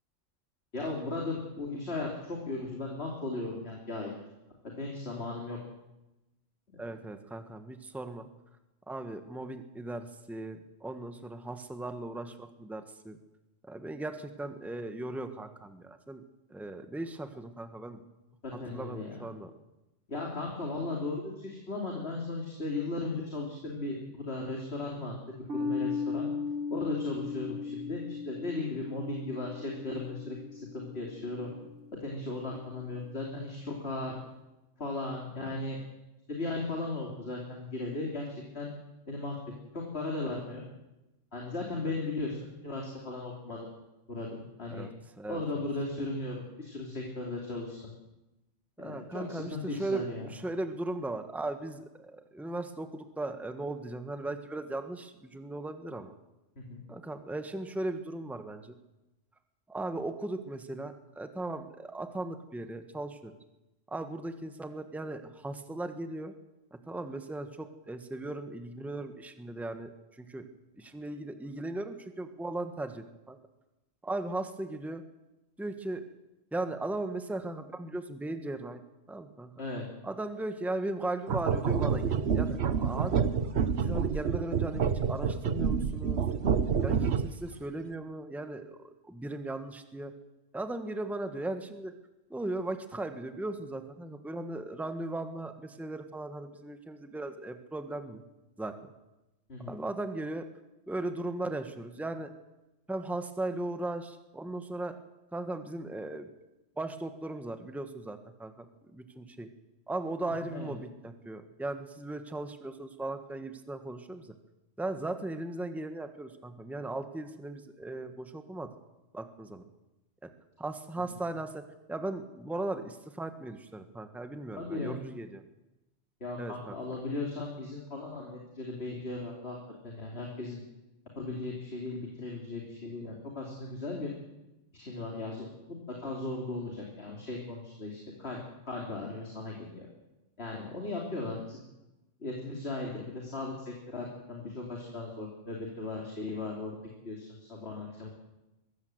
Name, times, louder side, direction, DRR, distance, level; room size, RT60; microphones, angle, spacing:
voice 1, 0.7-4.1 4.8-5.6 6.7-6.8 18.4-19.2 20.1-25.2 25.5-26.3 26.7-31.5 32.0-34.2 34.8-35.8 36.3-38.7 39.1-39.4 39.7-40.6 41.3-43.7 44.1-44.9 45.3-47.9 48.8-50.3 56.6-56.8 79.6-79.8 99.5-99.7 110.5-110.7 124.6-125.0 126.2-129.6 129.8-130.6 131.2-134.1 134.7-135.5 135.9-138.4 138.7-139.9 140.4-141.6 142.2-146.8 147.0-148.1, left 2 dB, 55° left, -2 dB, 3.5 m, -37 dB
voice 2, 6.8-8.3 8.9-13.2 13.6-16.2 16.5-18.1 18.7-19.5 35.4-35.6 41.9-42.0 44.7-44.9 45.2-45.4 48.8-56.1 56.9-58.7 59.7-63.3 63.9-66.3 66.9-70.4 70.8-73.4 74.0-75.0 75.6-76.0 76.5-78.8 79.1-79.5 80.0-83.3 83.8-86.2 86.8-90.1 90.5-91.9 92.3-98.2 98.6-98.9 99.6-100.5 100.9-102.3 102.9-105.0 105.3-106.3 106.8-109.5 109.9-114.3 114.8-118.7 119.1-119.6 120.2-120.3 120.6-125.4 126.4-126.8, right 2 dB, ahead, 7 dB, 1.3 m, -37 dB
sound 1, 25.5-32.2, left 5 dB, 80° right, 5.3 m, -37 dB
sound 2, 81.3-87.5, right 6 dB, 60° right, 1.2 m, -28 dB
23.0 x 15.5 x 8.0 m, 0.99 s
omnidirectional pair, 1.3 m